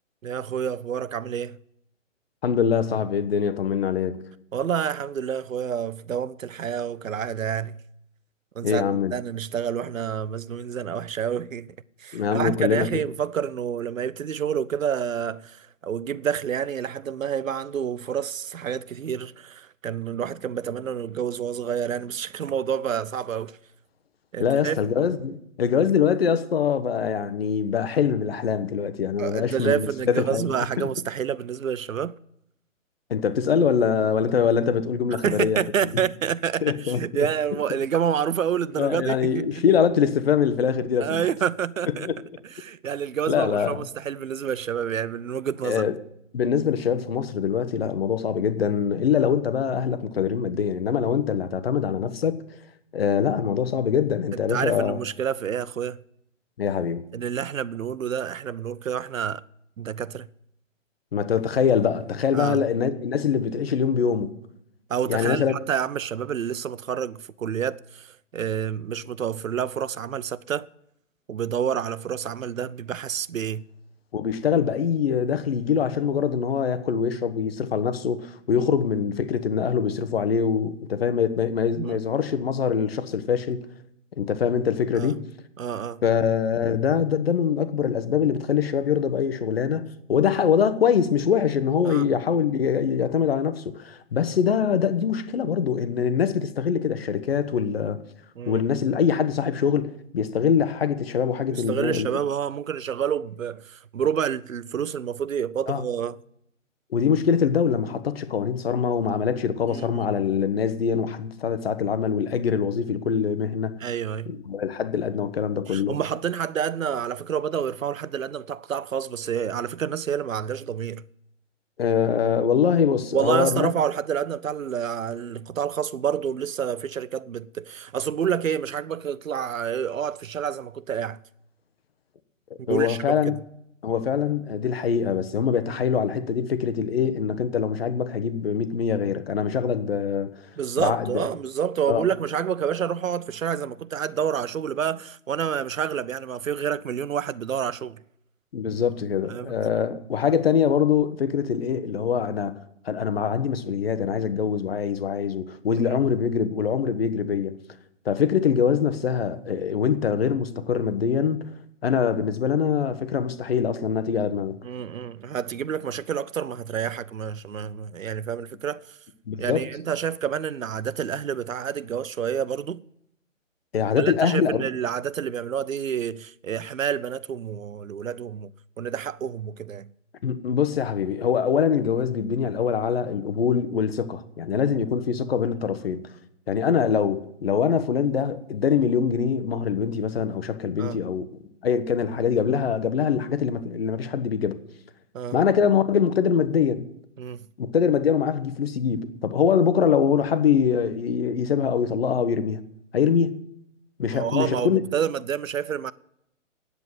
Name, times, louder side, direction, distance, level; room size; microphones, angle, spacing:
voice 1, 0.2-1.6 4.5-7.8 8.5-23.6 24.3-24.8 29.2-32.2 35.2-39.6 41.0-42.1 42.4-45.8 54.5-56.0 57.1-59.4 59.8-60.3 62.3-62.6 64.9-70.7 71.3-73.6 81.7-82.0 84.9-85.2 85.6-86.0 91.8-92.1 98.4-98.6 101.5-106.2 109.7-110.1 113.8-114.4 115.7-121.0 123.1-131.2 132.6-133.4 140.6-148.0 149.3-149.5 155.8-156.0 164.6-169.0 169.4-172.8 173.9-179.9 190.8-191.0 195.1-195.4 197.2-197.5 204.1-205.9, right 8 dB, 85° right, 0.6 m, -28 dB
voice 2, 2.4-4.2 8.6-9.1 12.1-12.9 24.4-30.5 30.8-30.9 33.1-35.6 36.6-37.0 38.8-41.2 42.0-42.2 43.3-43.8 45.6-45.9 46.3-52.4 52.9-55.0 56.6-57.0 61.1-64.3 65.1-65.6 74.1-83.7 84.2-85.2 86.0-89.8 90.1-98.0 98.5-102.1 105.7-105.8 106.9-113.8 114.3-116.0 121.8-123.7 132.7-133.3 133.8-140.4 140.8-141.3 141.9-142.0 148.5-152.6 152.8-157.6 158.0-161.5 161.8-164.6 169.3-169.6 173.7-174.7 180.2-186.0 186.5-191.3 191.6-194.6 195.3-196.9 197.6-202.6 202.9-203.4 204.0-204.8, left 7 dB, 50° left, 1.1 m, -23 dB
9.8 x 8.0 x 9.4 m
hypercardioid pair, 150°, 38 cm